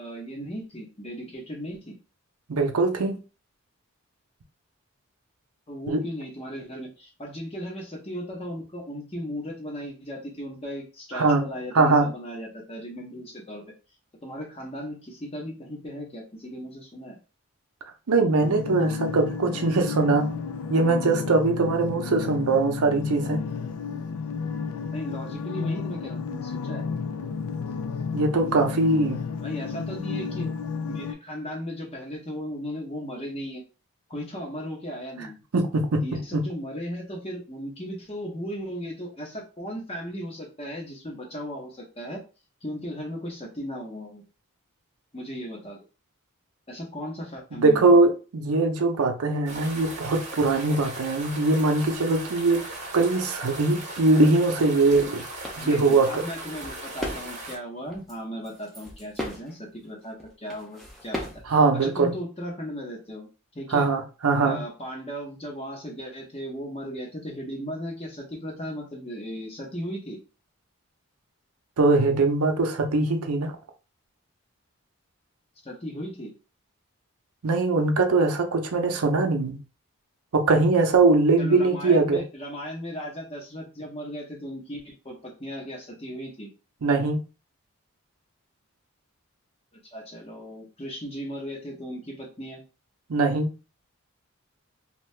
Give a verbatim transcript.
अ, ये नहीं थी, डेडिकेटेड नहीं थी? बिल्कुल थी। तो वो ल- क्यों नहीं तुम्हारे घर में? और जिनके घर में सती होता था उनको उनकी मूर्त बनाई जाती थी, उनका एक हाँ स्टैचू बनाया जाता हाँ था, हाँ। सब बनाया जाता था रिमेम्बरेंस के तौर पे। तो तुम्हारे खानदान में किसी का भी कहीं पे है क्या, किसी के मुंह से सुना है? नहीं, मैंने तो ऐसा कभी कुछ नहीं सुना। ये मैं जस्ट अभी तुम्हारे मुंह से सुन रहा हूँ सारी चीजें। नहीं, लॉजिकली वही तो मैं कह रहा हूँ, कभी सोचा है? ये तो काफी। भाई ऐसा तो नहीं है कि मेरे खानदान में जो पहले थे वो उन्होंने वो मरे नहीं है, कोई तो अमर होके आया नहीं है। ये सब जो मरे हैं तो फिर उनकी भी तो हुए होंगे। तो ऐसा कौन फैमिली हो सकता है जिसमें बचा हुआ हो सकता है कि उनके घर में कोई सती ना हुआ हो? मुझे ये बता दो, ऐसा कौन सा फैमिली देखो, होगा? ये जो बातें हैं ना, ये बहुत पुरानी बातें हैं। ये मान के चलो कि ये कई सदी पीढ़ियों से ये ये देखो हुआ अब कर। मैं तुम्हें बताता हूँ क्या हुआ। हाँ मैं बताता हूँ क्या चीज है सती प्रथा का, क्या हुआ क्या होता है। हाँ अच्छा तुम बिल्कुल। तो उत्तराखंड में रहते हो, ठीक हाँ है। हाँ हाँ हाँ। अ, पांडव जब वहां से गए थे, वो मर गए थे, तो हिडिंबा ने क्या सती प्रथा मतलब ए, सती हुई थी? तो हिडिंबा तो सती ही थी ना। सती हुई थी? नहीं, उनका तो ऐसा कुछ मैंने सुना नहीं। और कहीं ऐसा उल्लेख चलो भी नहीं किया रामायण गया। में, रामायण में राजा दशरथ जब मर गए थे तो उनकी प- पत्नियां क्या सती हुई थी? नहीं। अच्छा चलो, कृष्ण जी मर गए थे तो उनकी पत्नियां? नहीं।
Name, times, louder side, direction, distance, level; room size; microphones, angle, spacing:
voice 1, 0.0-1.9 5.7-13.6 14.2-17.2 24.9-26.8 29.4-30.5 30.9-33.6 34.1-35.4 36.0-42.2 42.6-44.2 45.1-45.8 46.7-48.0 55.6-63.3 63.5-63.9 64.4-70.2 75.6-76.3 81.4-86.5 89.9-92.6, equal, 25° left, 0.8 m, -36 dB
voice 2, 2.5-3.2 5.9-6.0 11.1-11.4 11.7-12.1 18.1-20.3 20.7-23.4 28.1-29.2 35.5-36.4 47.6-52.7 52.9-55.2 55.6-56.2 61.5-62.1 63.7-64.6 71.8-73.6 77.4-79.6 80.3-82.2 86.8-87.2 93.1-93.5, right 3 dB, 85° right, 0.6 m, -21 dB
sound 1, 18.4-31.1, left 5 dB, 85° left, 0.4 m, -32 dB
sound 2, 49.4-57.6, right 2 dB, 35° right, 0.7 m, -38 dB
sound 3, 54.9-55.2 55.4-55.6 56.2-57.5 57.9-58.2 58.4-59.5 60.2-61.5, left 1 dB, ahead, 0.4 m, -37 dB
2.7 x 2.2 x 3.2 m
head